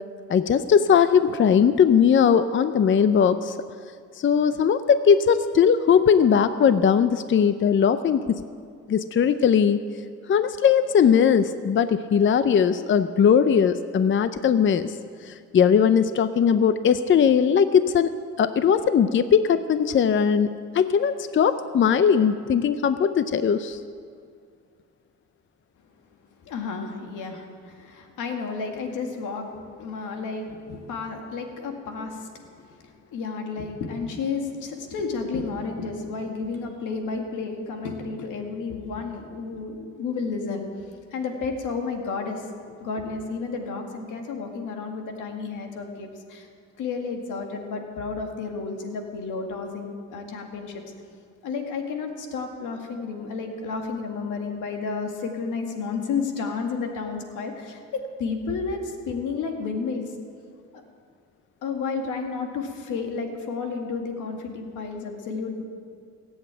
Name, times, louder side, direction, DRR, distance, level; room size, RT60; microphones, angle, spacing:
voice 1, 0.3-3.5 4.2-8.4 8.9-9.8 10.3-14.9 15.3-18.1 18.4-23.8, left 7 dB, 40° left, 12 dB, 0.6 m, -19 dB
voice 2, 26.5-40.6 41.1-42.4 42.8-46.5 46.8-50.8 51.4-60.0 61.6-65.6, left 4 dB, 90° left, 3 dB, 2.1 m, -31 dB
18.5 x 8.0 x 9.0 m, 2.2 s
cardioid pair, 90°, 30 cm